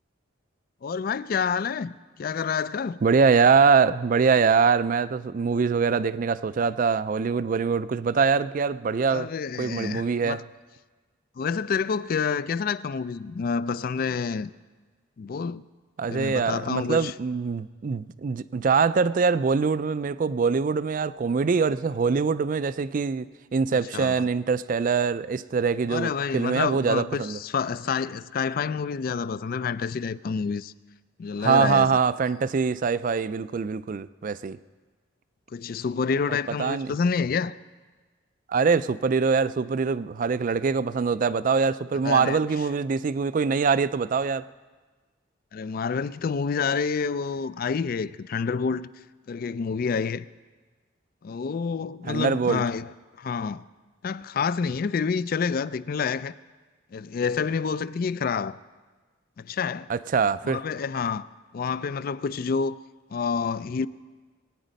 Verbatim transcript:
और भाई क्या हाल है? क्या कर रहा है आजकल? बढ़िया यार, बढ़िया यार। मैं तो मूवीज वगैरह देखने का सोच रहा था, हॉलीवुड बॉलीवुड कुछ बता यार कि यार बढ़िया अरे कोई मूवी है। मत वैसे तेरे को क्या, कैसा टाइप का मूवीज पसंद है? बोल, फिर अरे मैं यार बताता हूँ मतलब कुछ। म, ज- ज्यादातर तो यार बॉलीवुड में, मेरे को बॉलीवुड में यार कॉमेडी, और जैसे हॉलीवुड में जैसे कि अच्छा। इंसेप्शन, इंटरस्टेलर, इस तरह की जो अरे भाई फिल्में हैं वो मतलब ज्यादा अ, कुछ पसंद है। स्काई फाई मूवीज ज्यादा पसंद है, फैंटेसी टाइप का मूवीज मुझे लग हाँ रहा है हाँ ऐसा। हाँ, फैंटेसी साईफाई, बिल्कुल बिल्कुल वैसे ही। कुछ सुपर हीरो अब टाइप का पता मूवीज नहीं। पसंद नहीं है क्या? अरे सुपर हीरो यार, सुपर हीरो हर एक लड़के को पसंद होता है। बताओ यार, सुपर अरे मार्वल की मूवीज, डीसी की मूवी कोई नई आ रही है तो बताओ यार। अरे मार्वल की तो मूवीज आ रही है, वो आई है एक थंडरबोल्ट करके एक मूवी आई है। वो मतलब थंडरबोल्ट। हाँ इत- हाँ हाँ, खास नहीं है, फिर भी चलेगा, देखने लायक है। ऐ- ऐसा भी नहीं बोल सकती कि खराब है, अच्छा है। अच्छा फिर। वहाँ पे हाँ, वहाँ पे मतलब कुछ जो हीरो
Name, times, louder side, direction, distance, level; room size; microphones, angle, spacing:
voice 1, 0.8-3.0 9.1-10.4 11.4-14.5 15.2-15.7 16.1-17.1 23.7-24.3 25.9-30.7 31.2-31.9 35.5-37.6 42.0-42.4 45.5-48.9 49.3-50.3 51.2-53.6 54.0-56.4 56.9-58.6 59.4-59.9 60.4-61.3 61.5-62.8 63.1-63.9, left 5 dB, 45° left, 0.3 m, -28 dB
voice 2, 3.0-9.3 9.6-10.4 16.0-23.3 23.5-27.4 31.4-34.6 36.6-36.9 38.5-44.5 52.1-52.6 59.9-60.6, right 5 dB, 40° right, 0.3 m, -23 dB
21.0 x 9.0 x 5.2 m
head